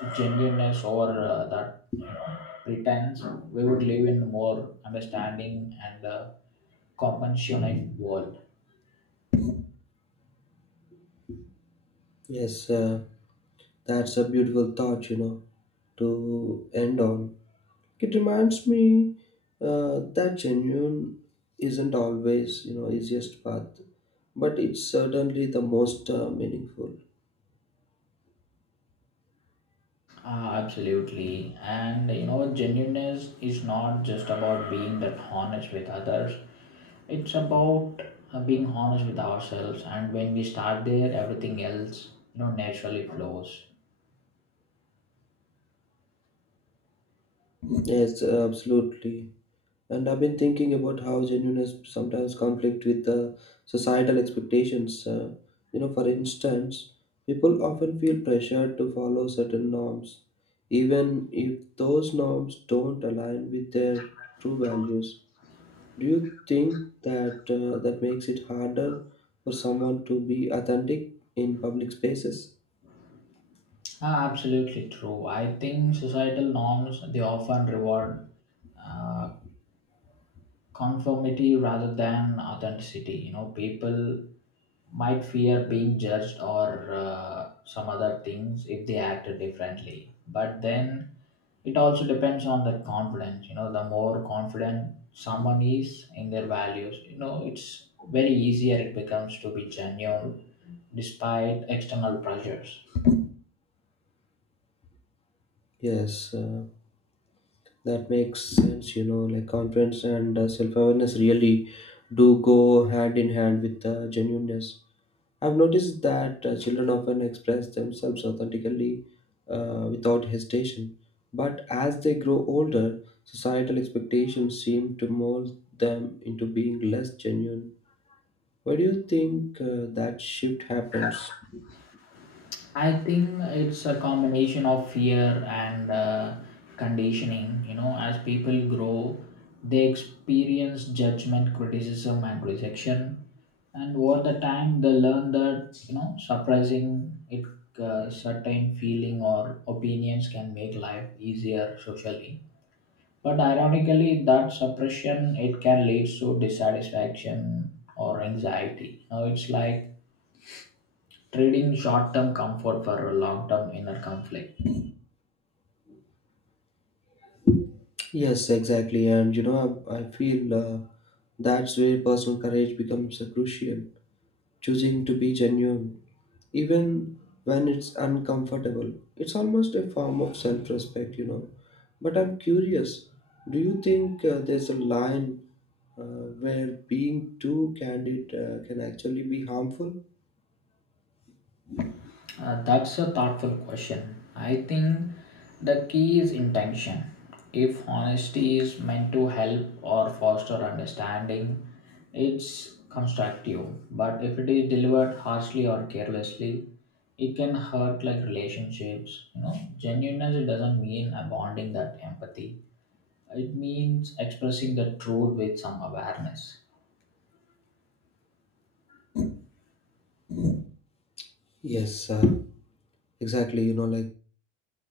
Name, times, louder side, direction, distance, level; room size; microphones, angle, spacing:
voice 1, 0.0-1.7 2.0-6.3 7.0-8.4 9.3-9.6 30.1-43.6 47.6-47.9 64.6-64.9 65.5-66.0 73.0-73.1 73.8-78.3 78.8-79.3 80.7-84.3 84.9-91.1 91.6-103.3 130.9-131.3 131.6-143.2 143.7-147.5 147.7-152.4 153.2-159.8 160.4-160.6 161.3-164.8 191.8-206.7 207.2-212.6 213.3-216.6 219.1-219.3 220.3-220.6, left 3 dB, 80° left, 2.6 m, -27 dB
voice 2, 12.3-13.0 13.9-15.4 16.0-17.3 18.0-19.1 19.6-21.1 21.6-23.6 24.4-26.9 31.2-31.4 47.9-49.2 49.9-55.3 55.7-56.8 57.3-60.2 60.7-64.1 64.4-65.1 66.0-69.0 69.5-71.0 71.4-72.5 98.0-98.1 105.8-106.6 107.8-114.7 115.4-119.0 119.5-120.9 121.3-123.0 123.3-125.5 125.8-127.7 128.7-131.6 167.4-167.7 168.0-170.8 171.4-173.8 174.6-175.9 176.5-177.1 177.5-181.5 182.0-183.0 183.5-185.3 186.0-189.9 191.7-191.8 221.6-222.4 223.2-224.1, left 2 dB, 15° left, 2.0 m, -26 dB
7.6 x 7.0 x 5.4 m
supercardioid pair, 110°, 34 cm